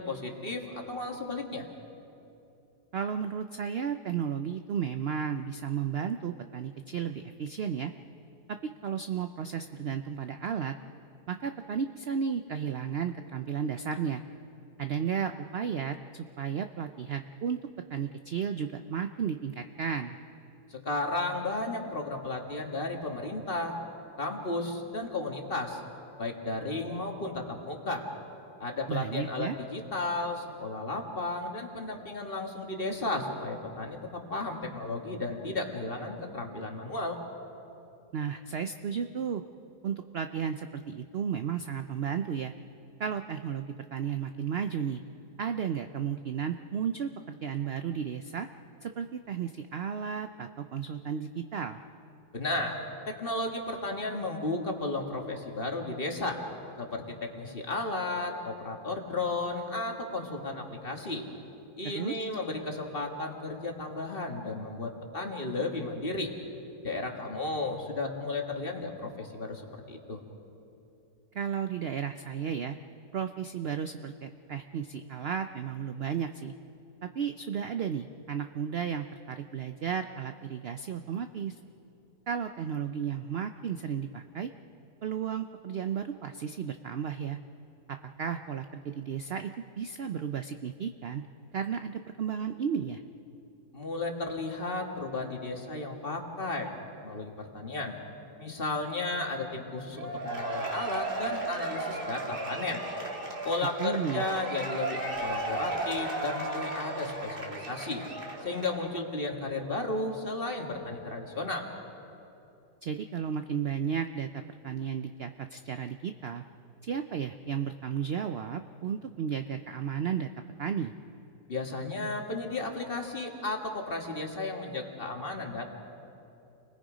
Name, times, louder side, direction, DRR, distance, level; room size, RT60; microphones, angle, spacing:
voice 1, 0.0-1.7 20.7-23.8 24.2-25.8 26.2-28.1 28.6-37.2 52.3-56.4 56.8-61.2 61.8-66.3 66.8-69.6 69.9-70.2 93.7-96.8 97.0-97.9 98.4-102.8 103.4-108.0 108.4-111.7 121.5-125.7, left 2 dB, 35° left, 2 dB, 2.0 m, -34 dB
voice 2, 2.9-7.9 8.5-10.7 11.3-14.2 14.8-17.6 17.9-20.2 28.9-29.6 38.1-39.4 39.8-42.5 43.0-45.0 45.4-48.5 48.8-51.8 61.8-62.2 71.3-72.8 73.1-76.5 77.0-81.5 82.3-84.5 85.0-87.4 87.9-89.5 89.8-91.2 91.5-93.0 103.8-104.3 112.8-114.3 114.6-116.4 116.8-120.3 120.6-120.9, right 7 dB, 70° right, 8 dB, 0.6 m, -33 dB
Cheering / Applause / Crowd, 100.0-108.9, right 2 dB, 35° right, 2.1 m, -35 dB
29.5 x 21.0 x 5.0 m, 2.8 s
omnidirectional pair, 1.7 m